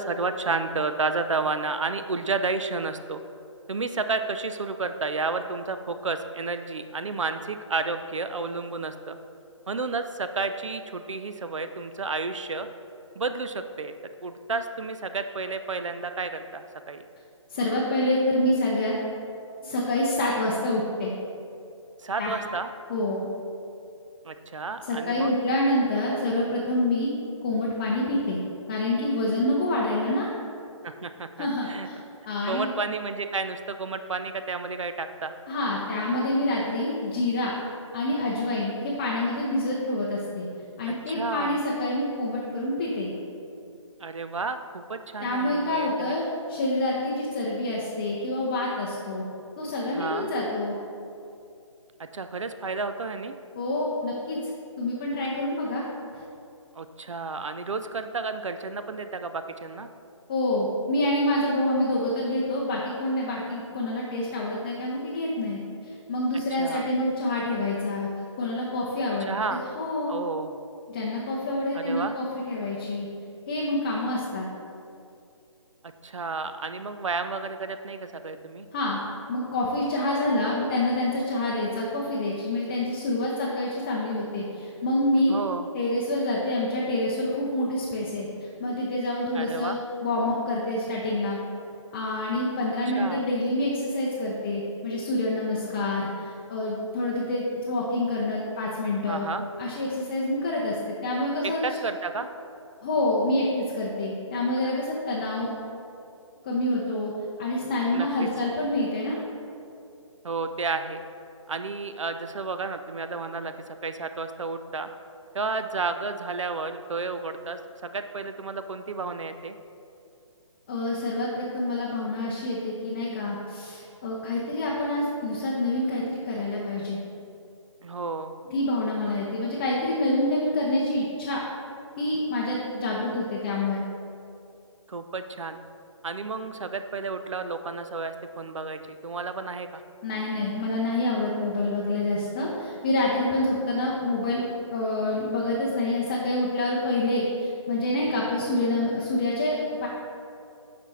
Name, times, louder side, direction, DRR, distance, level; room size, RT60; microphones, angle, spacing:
voice 1, 0.0-3.2 3.7-9.2 9.7-12.7 13.2-13.9 14.2-17.1 22.0-22.7 24.2-25.4 30.8-31.9 32.5-35.3 40.9-41.6 44.0-46.1 49.9-50.3 52.1-53.3 56.8-59.9 66.6-66.8 69.3-69.6 70.1-70.5 71.7-72.2 75.8-78.7 85.3-85.7 89.3-89.8 92.9-93.3 99.1-99.4 101.4-102.3 107.9-108.3 110.2-111.0 111.5-113.5 113.8-114.9 115.3-119.6 127.8-128.3 134.9-135.6 136.0-139.8, right 4 dB, 70° right, 9 dB, 0.4 m, -31 dB
voice 2, 17.5-19.0 19.6-21.1 22.2-22.3 22.9-23.2 24.8-27.1 27.4-28.4 28.7-30.3 31.4-32.0 32.3-32.7 35.5-37.5 37.9-40.5 40.8-43.1 45.2-49.2 49.6-50.8 53.5-54.4 54.8-55.9 56.1-56.2 60.3-68.1 68.4-70.2 70.9-73.1 73.5-74.5 78.7-79.0 79.3-85.4 85.7-89.8 90.0-91.4 91.9-99.3 99.6-101.6 102.8-105.5 106.5-107.1 107.4-109.2 120.7-127.0 128.5-131.4 132.0-133.8 140.0-144.4 144.7-149.9, left 1 dB, 20° left, -4 dB, 0.5 m, -27 dB
11.0 x 4.1 x 3.1 m, 2.6 s
figure-of-eight pair, 145°, 16 cm